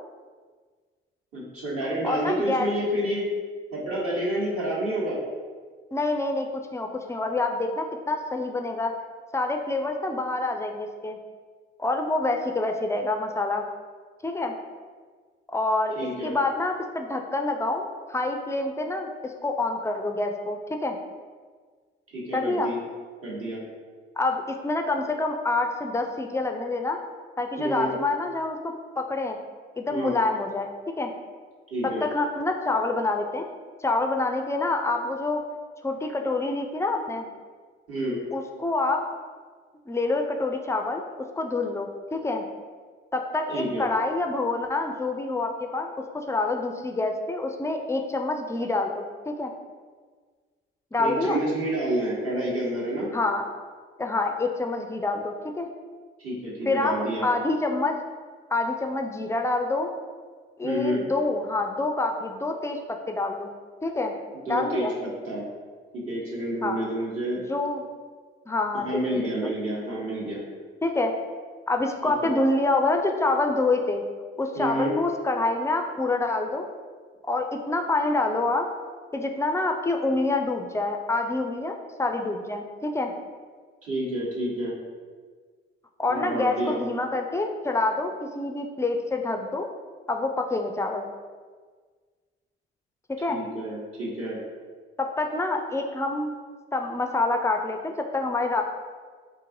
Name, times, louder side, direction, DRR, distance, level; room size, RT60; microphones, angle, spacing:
voice 1, 1.3-3.3 3.7-5.2 15.9-16.3 22.1-22.8 23.2-23.6 27.6-27.9 29.9-30.2 31.7-32.1 37.9-38.2 43.5-43.9 51.0-53.1 56.2-57.3 60.6-61.0 64.5-65.5 65.9-67.4 68.7-70.4 72.0-72.3 74.5-74.9 83.8-84.7 86.1-86.8 93.3-94.4, right 1 dB, 50° right, -5 dB, 1.0 m, -29 dB
voice 2, 2.0-2.7 5.9-8.9 9.3-11.2 11.8-13.7 14.2-14.5 15.5-21.0 22.3-22.7 24.2-27.0 27.4-29.4 29.8-30.7 31.0-31.1 31.8-33.5 33.8-35.4 35.8-37.3 38.3-39.0 39.9-41.0 41.4-42.5 43.1-49.5 50.9-51.4 53.1-53.4 54.0-55.7 56.6-57.9 58.5-59.9 60.6-62.8 63.1-63.5 63.8-64.1 64.5-64.9 66.6-66.8 67.5-67.9 68.5-69.5 70.8-71.1 71.7-74.0 74.4-76.7 77.2-78.7 79.1-83.1 86.0-89.7 90.1-91.1 93.1-93.4 95.0-96.3 96.7-98.6, left 2 dB, 10° left, 4 dB, 0.3 m, -27 dB
3.9 x 2.5 x 2.6 m, 1.5 s
figure-of-eight pair, 45°, 29 cm